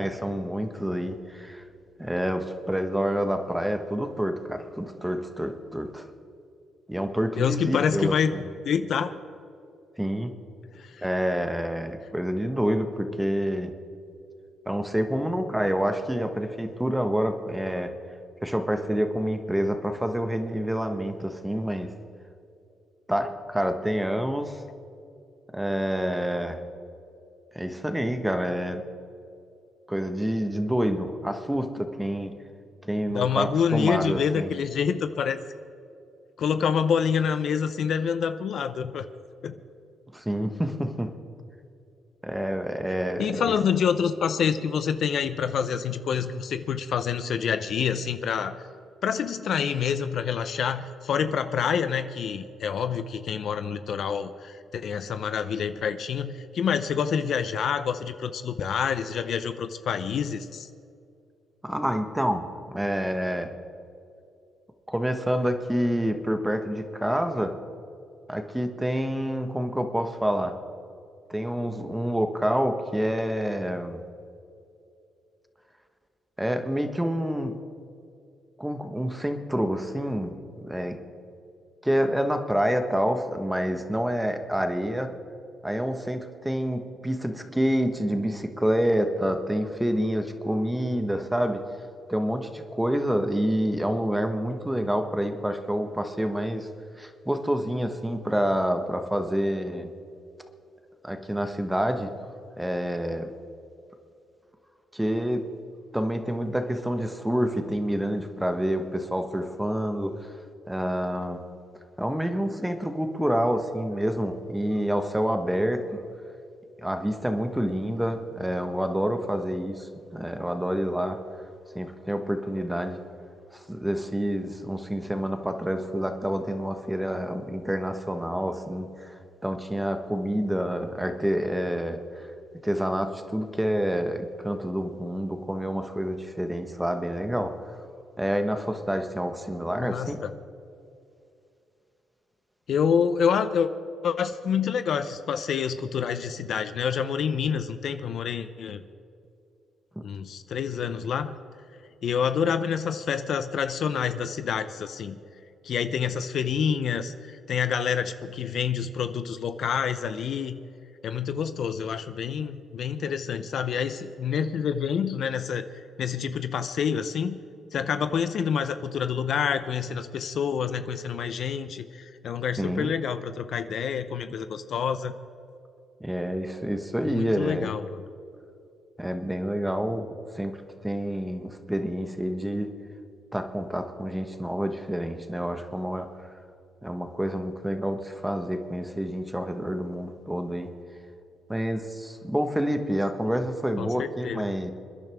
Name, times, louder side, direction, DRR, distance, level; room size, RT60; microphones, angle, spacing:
voice 1, 0.0-1.6 2.0-6.1 6.9-8.5 10.0-10.3 11.0-13.7 14.7-17.9 18.4-21.9 23.1-24.6 25.5-26.6 27.5-28.8 29.9-32.3 32.8-34.5 40.1-41.1 42.2-43.5 61.6-63.5 64.9-67.5 68.3-70.5 71.3-74.0 76.4-77.5 78.6-80.3 80.6-81.0 81.8-85.1 85.6-91.6 92.1-96.7 97.0-99.9 101.0-102.1 102.6-103.3 104.9-105.4 105.9-110.3 110.7-111.4 112.0-115.8 116.8-121.2 121.7-123.0 123.5-132.3 132.6-137.8 138.2-140.2 172.6-172.9 176.0-177.8 179.0-180.0 180.3-182.7 183.3-186.1 186.8-190.7 191.5-194.7, equal, 5° right, 6 dB, 1.3 m, -28 dB
voice 2, 7.4-8.3 8.6-9.1 10.7-11.0 33.1-35.4 36.4-39.1 39.4-39.6 43.2-48.7 49.0-60.7 139.8-140.3 142.7-143.7 144.0-148.8 150.0-151.4 152.0-155.2 155.6-160.6 161.0-167.4 167.7-175.1 177.0-178.0 193.8-194.4, left 7 dB, 65° left, 11 dB, 0.7 m, -27 dB
27.0 x 10.5 x 3.6 m, 2.6 s
cardioid pair, 90°, 0 cm